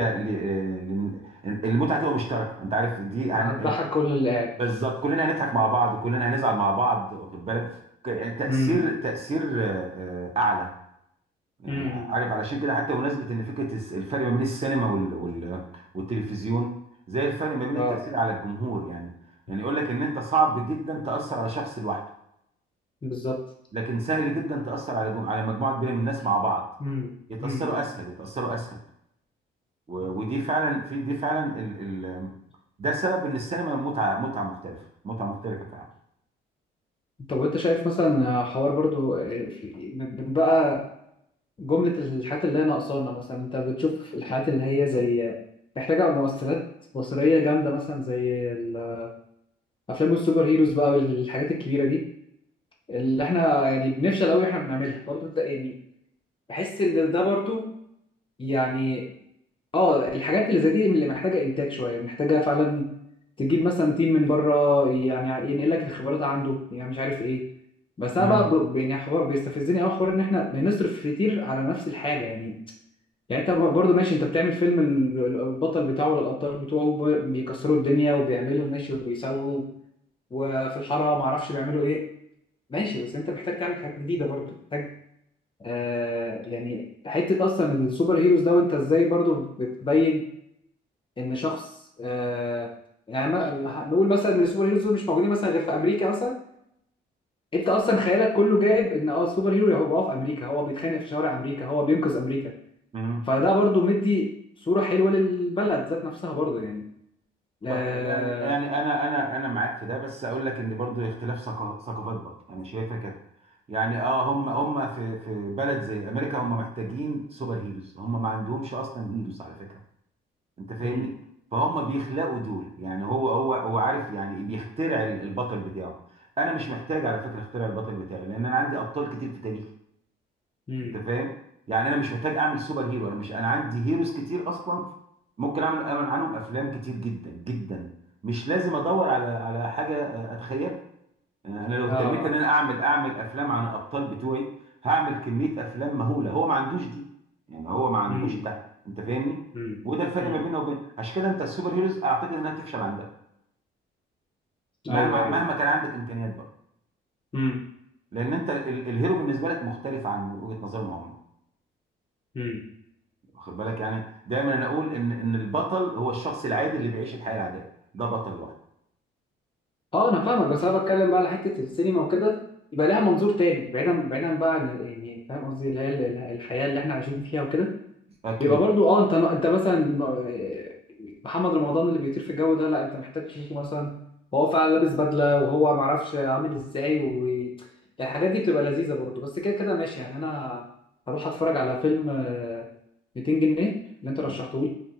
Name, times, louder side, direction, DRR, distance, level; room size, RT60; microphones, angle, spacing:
voice 1, 0.0-3.7 4.6-10.7 11.6-16.7 17.1-19.1 19.5-22.0 23.7-26.7 27.3-28.8 29.9-32.3 32.8-34.8 35.0-35.8 68.2-68.4 102.9-103.2 107.7-113.1 113.7-119.7 120.7-121.1 121.5-125.9 126.4-129.7 130.9-131.3 131.7-134.8 135.4-137.9 138.2-140.8 141.4-144.5 144.8-147.0 147.5-148.6 148.8-149.4 149.8-153.1 154.9-156.4 158.1-161.1 163.4-167.6 167.9-168.5 178.2-178.6 194.3-194.4, right 2 dB, 30° right, 1 dB, 0.5 m, -28 dB
voice 2, 3.4-4.5 8.5-8.8 11.7-12.1 17.8-18.0 23.0-23.4 26.8-27.1 27.4-27.8 37.2-40.9 41.6-45.4 45.8-46.6 46.9-49.1 49.9-52.0 52.9-55.7 56.5-57.7 58.4-59.1 59.7-62.9 63.4-67.4 68.0-72.6 73.3-79.7 80.3-82.0 82.7-84.9 85.6-90.3 91.2-91.7 92.0-92.7 93.1-96.4 97.5-102.5 103.2-104.3 104.6-106.8 107.6-108.5 120.8-121.1 130.7-131.0 141.9-142.3 148.1-148.4 149.5-149.8 150.2-150.4 154.8-155.4 157.3-157.6 162.3-162.6 169.9-172.4 172.7-177.7 178.4-180.7 181.0-184.0 184.3-187.5 188.0-190.6 191.1-192.7 193.2-193.8 194.0-194.7, left 2 dB, 25° left, 1 dB, 0.5 m, -24 dB
2.7 x 2.2 x 2.8 m, 0.72 s
cardioid pair, 90°, 20 cm